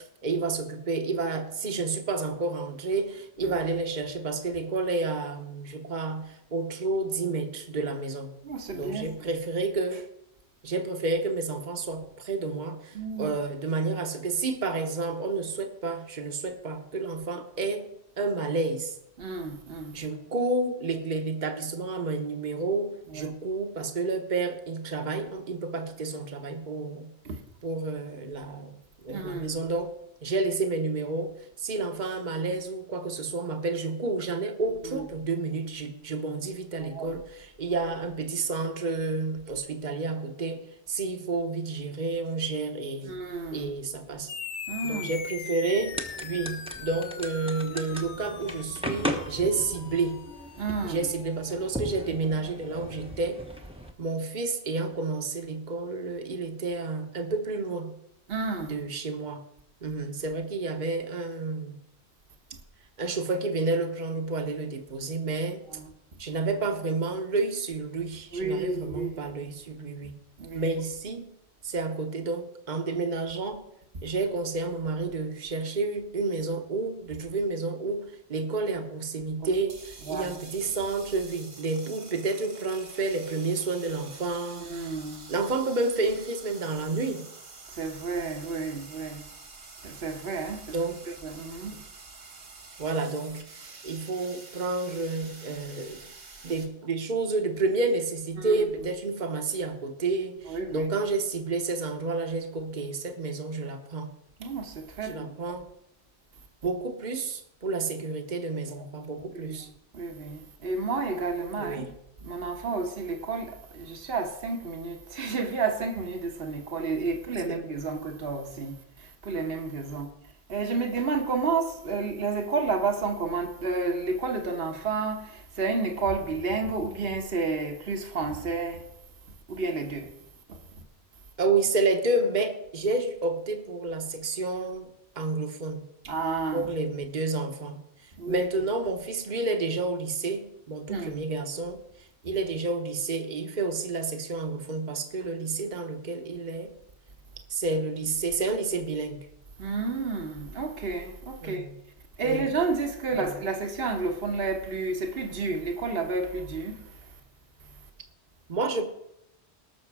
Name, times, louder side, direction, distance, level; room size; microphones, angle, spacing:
voice 1, 0.0-8.3 8.7-10.1 10.6-19.0 19.9-27.1 27.6-29.9 30.2-43.2 43.5-44.3 44.8-50.2 50.8-53.4 54.0-58.0 58.6-59.4 59.8-61.8 63.0-65.6 66.2-70.2 70.5-71.3 71.6-73.6 74.0-85.0 85.3-87.3 90.7-91.1 91.7-91.8 92.8-96.0 96.4-104.1 105.0-105.7 106.6-109.7 111.6-111.9 117.5-117.6 119.9-120.0 131.4-135.9 136.5-146.8 147.5-149.3 151.4-151.8 152.2-152.4 153.2-153.3 158.5-158.8, right 3 dB, 45° right, 1.2 m, -30 dB
voice 2, 8.4-9.1 12.9-13.3 19.2-20.1 23.1-23.3 27.2-27.3 29.1-29.6 34.8-35.0 36.9-37.2 43.0-43.7 44.7-45.1 50.6-51.1 58.3-58.8 65.7-65.9 68.3-69.2 70.4-70.7 79.4-79.5 80.0-80.4 84.6-85.3 87.7-89.2 89.8-90.7 91.2-91.7 98.4-98.6 100.5-100.9 104.4-105.2 109.3-109.5 109.9-111.8 112.2-120.1 120.5-128.8 129.5-130.1 136.0-136.7 138.2-138.4 140.9-141.2 149.5-151.7 152.2-156.9, right 4 dB, 60° right, 1.4 m, -31 dB
sound 1, 44.3-53.2, left 7 dB, 50° left, 0.7 m, -42 dB
sound 2, 45.8-53.9, equal, 5° right, 1.0 m, -37 dB
sound 3, 79.7-96.7, right 3 dB, 80° right, 1.8 m, -48 dB
19.0 x 6.4 x 4.8 m
omnidirectional pair, 1.1 m